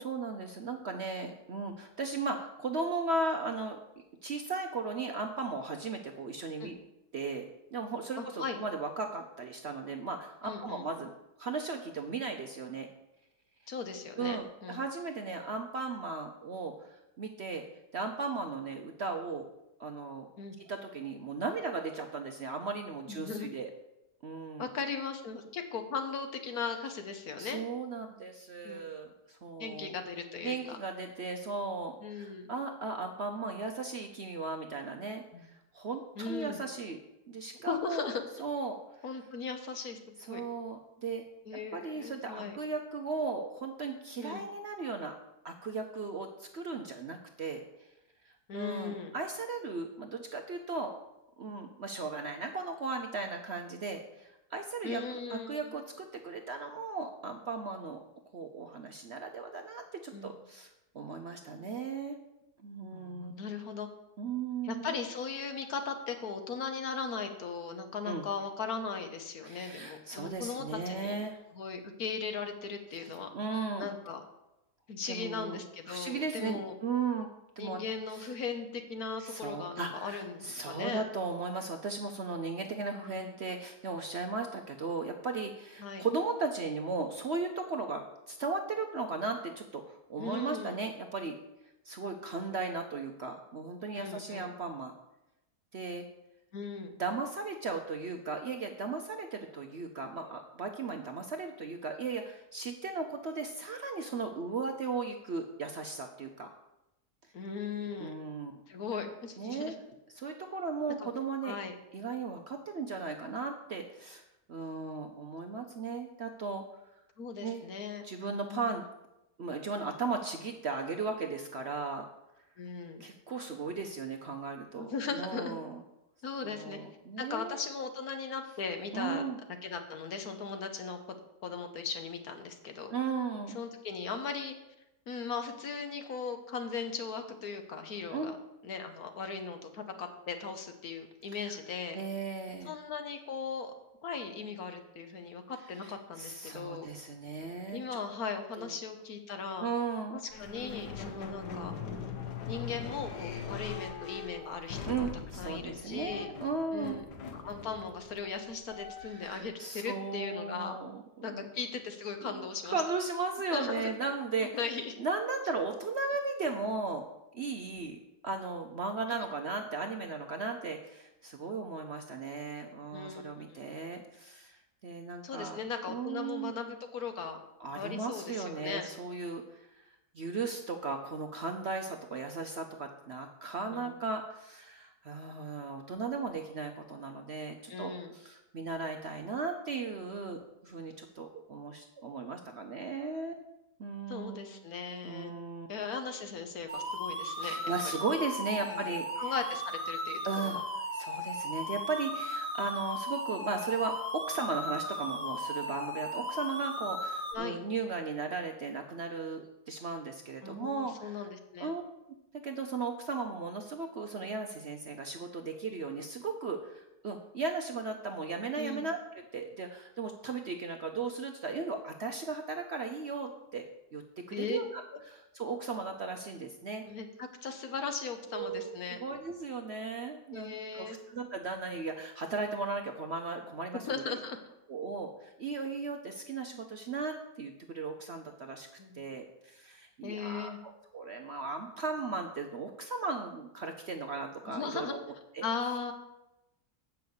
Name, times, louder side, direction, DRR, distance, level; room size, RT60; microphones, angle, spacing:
voice 1, 0.0-3.8 4.2-6.8 7.1-7.5 7.7-11.1 11.4-12.9 14.2-17.6 17.9-19.5 19.8-20.3 20.6-23.7 24.2-24.7 27.4-29.9 30.4-37.0 37.3-38.0 38.4-38.8 40.3-41.2 41.5-45.2 45.4-47.9 48.2-50.9 51.4-58.0 58.3-62.2 62.6-63.4 64.2-64.9 68.0-68.2 69.4-71.4 73.0-73.9 75.1-75.6 75.9-77.3 77.6-77.8 78.1-78.3 79.2-91.4 91.8-94.9 95.7-96.0 97.0-106.5 108.0-108.6 108.9-109.0 109.4-109.8 110.1-111.6 111.9-114.2 114.5-116.6 117.4-117.6 118.0-118.8 119.4-122.0 123.0-125.8 126.4-127.5 128.9-129.4 132.9-133.6 138.1-138.3 141.4-141.6 141.9-142.7 145.8-148.0 148.6-148.8 149.6-150.2 154.9-157.0 159.0-161.4 162.2-164.5 165.0-167.0 167.3-168.0 168.2-175.6 175.9-176.6 177.6-179.8 180.1-193.5 193.8-194.7 195.0-195.8 197.4-199.2 200.2-200.6 200.9-211.3 211.6-211.8 212.4-223.7 223.9-224.8 225.1-226.8 228.3-234.2 234.7-238.7 238.9-245.0 245.3-245.5, right 4 dB, 55° right, 5 dB, 0.8 m, -36 dB
voice 2, 8.2-8.6 10.4-10.9 13.7-14.8 20.4-20.6 23.1-23.5 24.6-27.6 28.6-28.8 29.6-30.8 32.0-32.5 35.3-35.5 36.2-36.6 37.7-38.2 39.0-40.4 41.4-42.6 44.2-44.4 48.5-49.1 54.8-55.8 60.1-60.3 62.9-63.9 64.6-71.2 71.5-73.3 73.8-74.2 74.9-76.7 77.6-81.0 83.0-83.3 85.8-86.1 90.2-90.8 94.0-94.5 96.5-96.9 107.3-108.1 108.7-109.7 111.0-111.1 111.4-111.7 117.2-118.8 122.6-123.0 124.8-125.6 126.2-126.8 127.2-129.2 129.6-131.2 131.4-132.9 133.5-134.5 135.1-138.4 138.6-142.0 142.6-143.7 144.0-146.9 147.7-149.7 150.1-151.7 152.5-155.1 155.4-156.3 156.7-157.0 157.3-160.8 161.2-162.8 163.5-163.9 164.5-165.0 172.9-173.6 175.2-177.4 177.7-178.9 183.6-183.9 187.7-188.1 194.1-195.3 195.7-197.5 198.7-200.2 200.5-200.6 207.3-207.6 210.4-211.7 218.6-218.9 224.3-224.6 226.9-229.0 230.3-231.0 233.9-234.4 238.8-239.1 240.0-240.6 244.5-244.9 245.4-245.9, left 5 dB, 65° left, 7 dB, 1.4 m, -38 dB
sound 1, 150.3-159.4, left 7 dB, 90° left, 1.5 m, -41 dB
sound 2, 196.7-207.3, equal, 10° left, 1.0 m, -36 dB
7.8 x 5.7 x 7.0 m, 0.90 s
omnidirectional pair, 1.7 m